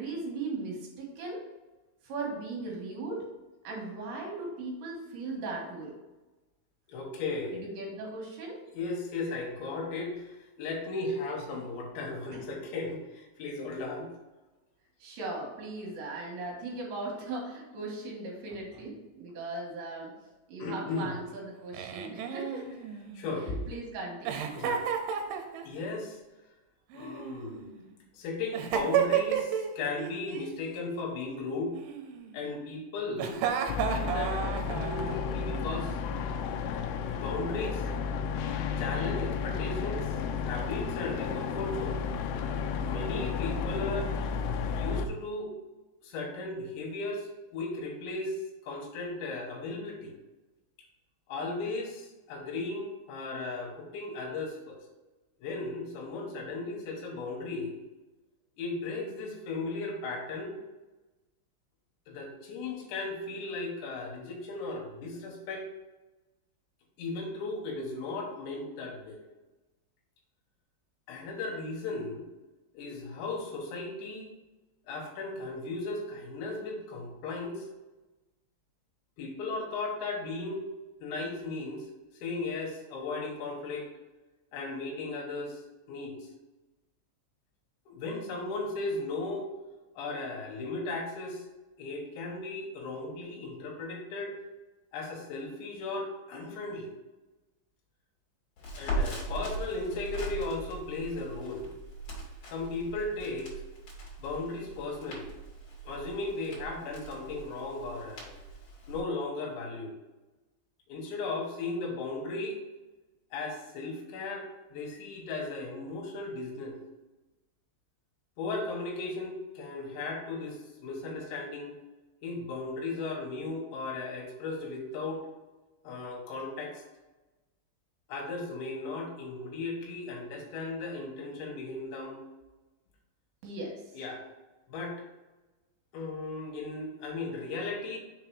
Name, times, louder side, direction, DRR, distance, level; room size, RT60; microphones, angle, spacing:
voice 1, 0.0-1.4 2.0-3.3 3.6-5.9 7.5-8.6 12.3-12.4 15.0-20.1 20.5-22.6 23.4-24.3 133.4-134.0, right 2 dB, 70° right, -1 dB, 3.4 m, -38 dB
voice 2, 6.9-7.6 8.7-14.1 20.6-21.2 23.1-23.7 24.5-24.9 25.6-26.2 26.9-27.7 28.1-31.7 32.3-33.5 33.9-36.0 37.1-37.9 38.8-40.2 40.4-41.9 42.8-44.1 44.7-45.5 46.0-50.1 51.3-54.8 55.4-57.8 58.6-60.5 62.1-65.7 67.0-69.2 71.1-72.2 72.7-74.3 74.9-77.7 79.2-80.6 81.0-81.9 82.1-83.9 84.5-85.6 85.9-86.3 87.9-89.5 90.0-91.4 91.8-94.4 94.9-96.9 98.7-101.7 102.5-103.5 104.2-105.3 105.8-108.4 108.9-109.9 110.9-112.6 113.3-116.8 118.4-121.7 122.2-125.2 125.8-126.8 128.1-132.2 133.9-134.3 134.7-135.0 135.9-138.0, left 3 dB, 75° left, 0 dB, 3.4 m, -36 dB
Giggle, 21.7-23.6 24.3-25.8 26.9-27.9 28.5-29.7 30.0-30.5 31.7-32.5 33.1-35.2, right 8 dB, 85° right, 3.1 m, -32 dB
sound 1, 33.7-45.1, left 6 dB, 90° left, 2.4 m, -32 dB
Crackle, 98.6-109.0, right 1 dB, 45° left, 3.2 m, -40 dB
7.0 x 3.8 x 4.6 m, 1.1 s
omnidirectional pair, 5.5 m